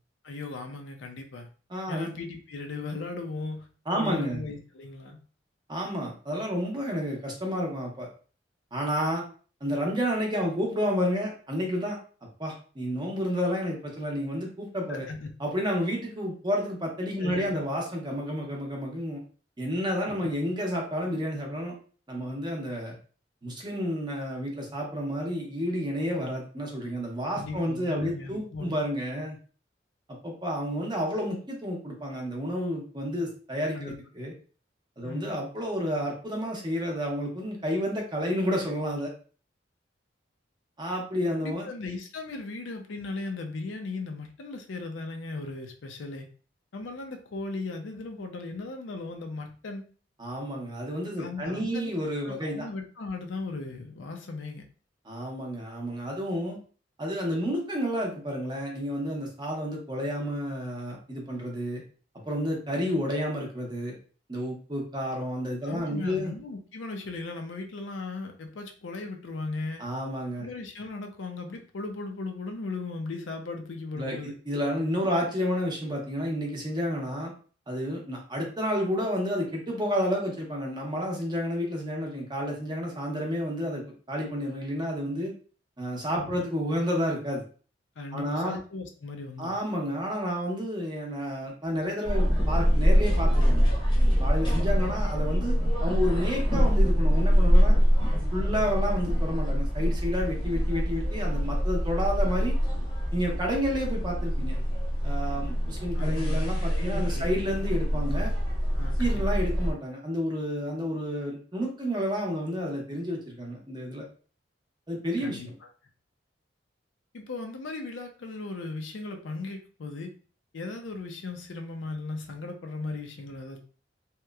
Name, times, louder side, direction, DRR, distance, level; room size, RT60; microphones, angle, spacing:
voice 1, 0.2-1.5 1.9-5.2 14.9-15.3 17.2-17.6 20.2-20.3 27.2-28.8 33.7-33.9 35.0-35.3 41.3-46.3 46.7-49.8 51.2-51.9 52.2-54.6 65.6-69.8 70.4-74.3 86.1-86.4 88.0-89.6 105.9-107.3 108.7-109.3 115.2-115.5 117.1-120.1 120.5-123.6, left 3 dB, 85° left, 4 dB, 0.5 m, -37 dB
voice 2, 1.7-2.1 3.9-4.4 5.7-8.1 8.7-9.2 9.6-12.0 12.4-15.1 15.4-19.2 19.6-21.7 22.1-22.9 23.4-29.4 30.2-34.3 35.0-39.1 40.8-41.7 50.2-52.7 55.1-56.6 57.0-61.8 62.3-63.9 64.3-66.3 69.8-70.5 74.0-74.2 74.5-77.3 77.7-85.3 85.8-87.4 88.1-88.5 89.4-93.7 94.2-97.8 98.3-102.6 103.1-104.6 105.0-108.3 109.0-114.0 114.9-115.4, equal, 25° right, 0 dB, 0.6 m, -30 dB
sound 1, 92.0-109.7, equal, 25° left, 0.7 m, -24 dB
2.9 x 2.0 x 2.2 m, 0.40 s
head